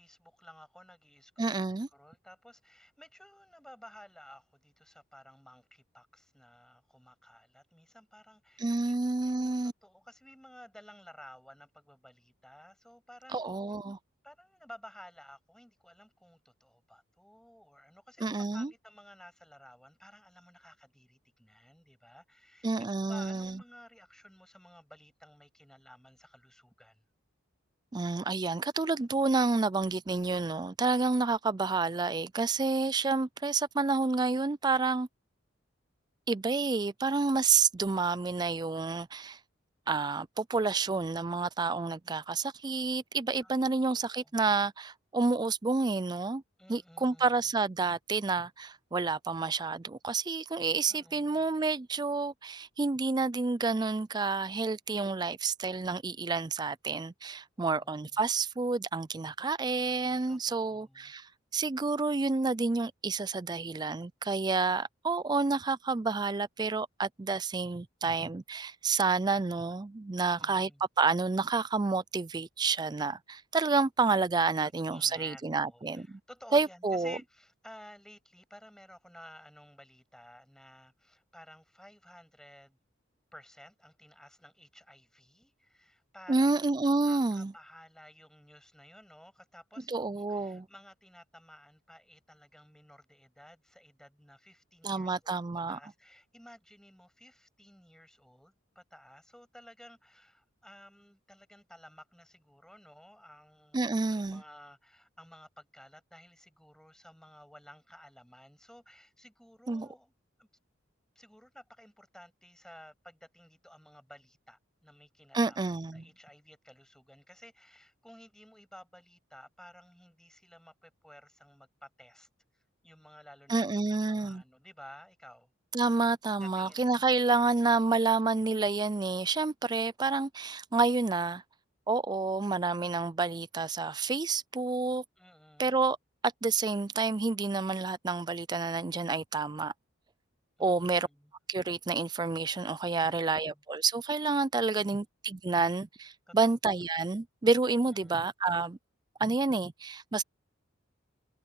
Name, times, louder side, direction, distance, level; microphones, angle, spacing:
voice 1, 0.0-1.6 1.9-13.4 14.2-22.7 23.0-27.0 43.4-44.4 46.6-47.5 50.9-51.4 57.6-58.3 60.3-61.1 70.2-70.9 74.6-82.8 83.3-110.1 110.4-110.5 111.1-122.3 122.5-125.5 126.4-127.0 135.2-135.8 140.6-141.3 143.0-143.6 146.3-146.6 147.9-148.3, equal, 5° left, 7.7 m, -55 dB
voice 2, 1.4-1.9 8.6-9.7 13.3-14.0 18.2-18.7 22.6-23.6 27.9-35.1 36.3-39.4 39.9-46.4 46.7-61.3 61.5-70.7 71.0-76.2 76.5-77.2 86.3-87.5 89.9-90.7 94.8-95.8 103.7-104.4 109.7-109.9 115.3-116.1 123.5-124.4 125.7-131.4 131.9-135.0 135.6-136.0 136.4-139.7 140.6-141.1 141.5-148.8 149.2-150.2, right 4 dB, 20° right, 0.4 m, -29 dB
head